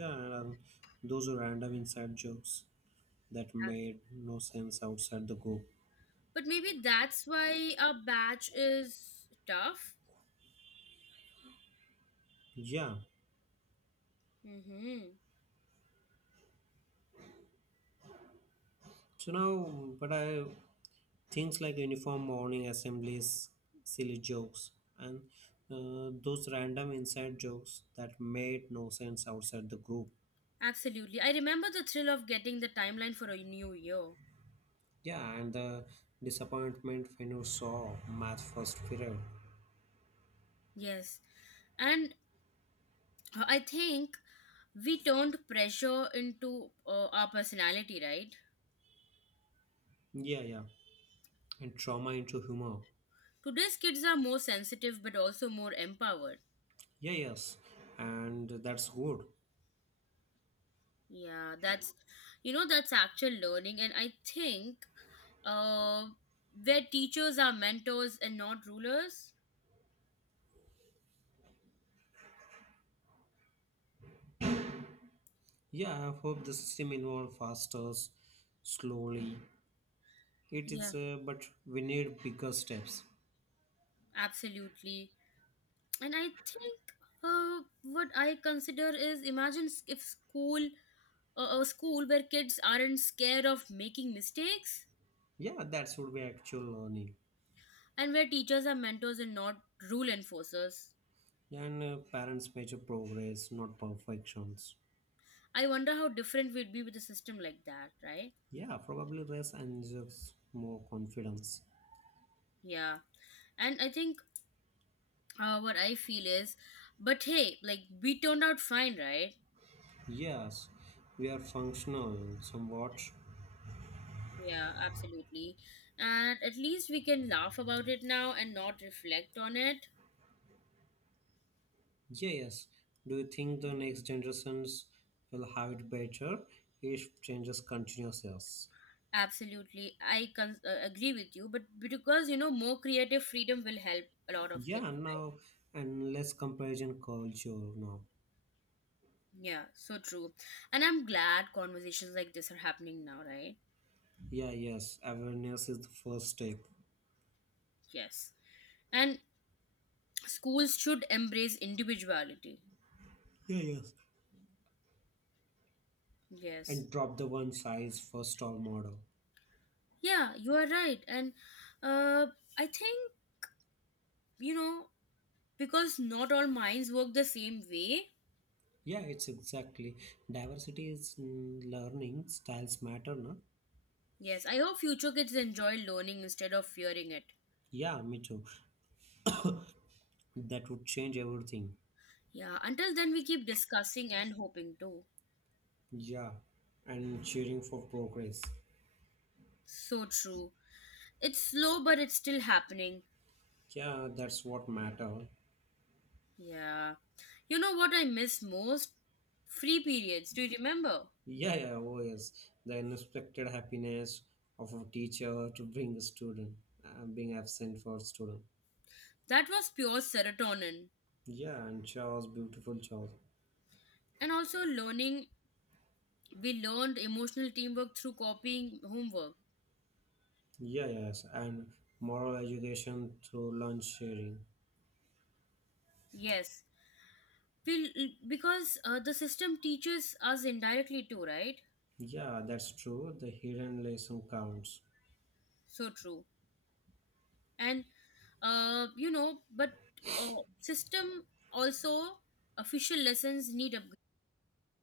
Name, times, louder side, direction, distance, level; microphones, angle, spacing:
voice 1, 0.0-2.6 3.3-5.7 8.5-8.8 10.1-10.2 10.6-11.7 12.4-13.1 16.3-16.4 17.1-17.5 18.0-18.4 18.8-20.7 21.3-23.5 23.9-24.7 25.0-30.1 34.2-34.5 35.0-39.6 44.9-45.0 50.1-51.0 51.5-52.9 54.9-55.0 57.0-59.3 61.6-61.9 65.0-65.6 66.7-66.8 71.4-71.5 72.1-72.8 74.0-75.1 75.7-79.6 80.0-80.2 80.5-83.1 84.6-84.8 86.3-86.7 95.4-97.2 101.5-104.7 108.5-112.1 119.6-125.3 127.6-127.9 128.2-128.3 128.6-128.7 130.0-130.6 132.1-132.7 133.0-134.9 135.3-138.7 144.5-148.1 153.0-153.1 154.2-156.7 162.9-163.9 164.3-164.5 166.7-169.1 172.5-172.6 178.9-183.4 184.3-184.5 187.7-188.6 189.0-189.7 190.4-191.8 193.5-193.6 194.1-194.3 195.9-196.4 196.9-198.6 199.4-199.5 200.3-200.5 203.7-205.3 210.3-210.5 211.3-214.2 214.6-218.5 221.3-223.2 224.2-224.3 226.4-226.5 230.6-234.5 236.1-236.4 242.0-244.8 249.7-250.4 251.4-251.7, right 3 dB, 35° right, 1.1 m, -42 dB
voice 2, 6.4-9.1 9.5-9.9 14.4-15.2 30.6-34.2 40.8-41.2 41.4-42.1 43.3-44.1 44.6-48.4 53.5-56.4 61.1-64.7 65.1-66.1 66.5-69.3 80.7-80.9 84.1-85.1 86.0-86.8 87.2-90.8 91.4-94.8 98.0-100.8 105.5-108.3 112.6-113.0 113.3-114.2 115.4-119.3 124.4-129.8 139.1-145.2 149.3-153.5 157.9-158.3 158.5-159.2 160.2-162.6 166.3-166.8 170.0-173.1 174.4-174.9 175.6-178.1 184.2-187.2 192.3-195.0 199.7-203.0 206.4-208.9 209.5-211.1 218.9-220.9 224.2-225.3 226.3-229.3 236.1-236.6 237.7-241.6 245.7-246.2 247.6-247.8 248.4-249.8 250.2-251.2 251.5-252.2 252.6-254.0, left 4 dB, 70° left, 2.1 m, -35 dB
head